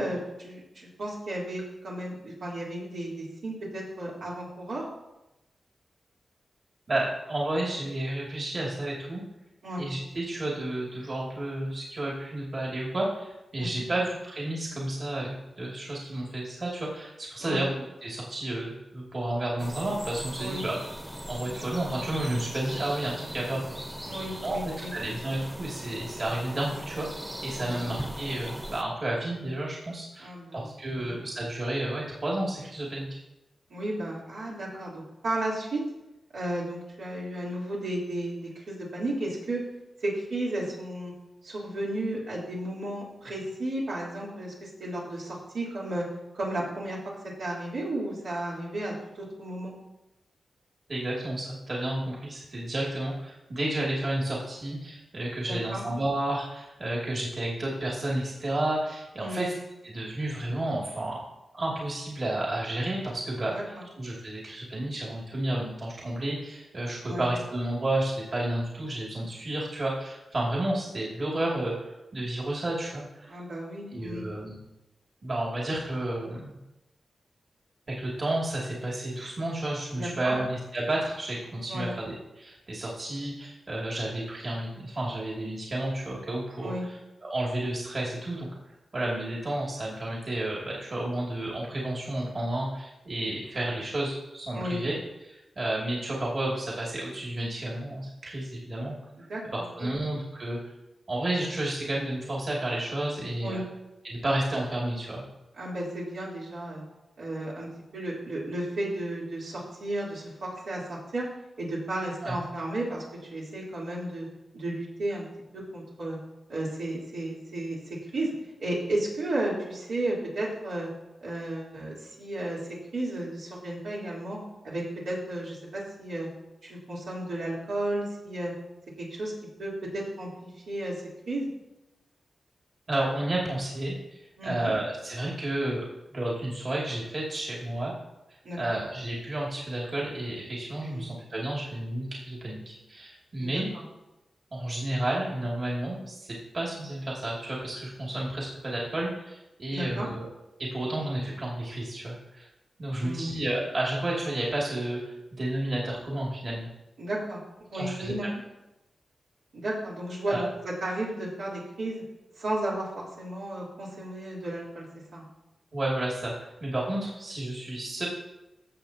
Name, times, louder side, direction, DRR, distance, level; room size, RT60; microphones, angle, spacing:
voice 1, 0.0-4.8 9.6-9.9 13.6-13.9 17.4-17.6 20.4-20.6 24.1-24.9 27.6-27.8 30.2-31.2 33.7-35.8 36.3-39.6 40.0-41.1 41.4-46.0 46.4-47.0 47.4-49.7 55.5-55.8 59.2-59.5 63.5-63.8 67.1-67.3 73.3-74.2 79.9-80.4 81.7-81.9 86.6-86.9 94.5-94.8 99.3-99.9 103.4-103.6 105.6-106.8 107.2-111.3 111.6-113.0 113.3-114.3 114.5-115.3 115.5-116.2 116.5-117.8 118.1-118.3 118.6-120.9 121.2-122.6 122.9-124.4 124.6-126.3 126.6-128.5 129.0-129.3 129.6-130.9 131.3-131.5 134.4-134.7 138.4-138.8 140.8-141.1 143.4-143.8 149.7-150.1 153.0-153.3 157.0-157.4 157.7-158.3 159.5-162.0 162.4-162.9 163.2-164.9 165.1-165.3, right 1 dB, 85° right, -6 dB, 3.7 m, -33 dB
voice 2, 6.9-9.2 9.8-17.7 18.0-20.8 21.3-23.8 24.4-33.2 50.9-59.5 59.8-61.2 61.5-73.3 73.9-74.6 75.2-76.5 77.9-87.0 87.2-88.5 88.9-95.0 95.2-98.9 99.5-100.6 101.1-103.6 104.0-105.2 112.2-112.4 132.9-135.8 136.1-137.9 138.6-143.7 144.5-150.3 150.6-152.5 152.8-156.7 157.7-158.3 160.3-160.5 165.7-168.1, right 1 dB, 45° right, -4 dB, 2.6 m, -31 dB
sound 1, 19.6-28.8, equal, 10° right, 1.1 m, -39 dB
16.0 x 7.1 x 2.9 m, 0.96 s
wide cardioid pair, 85°, 0 cm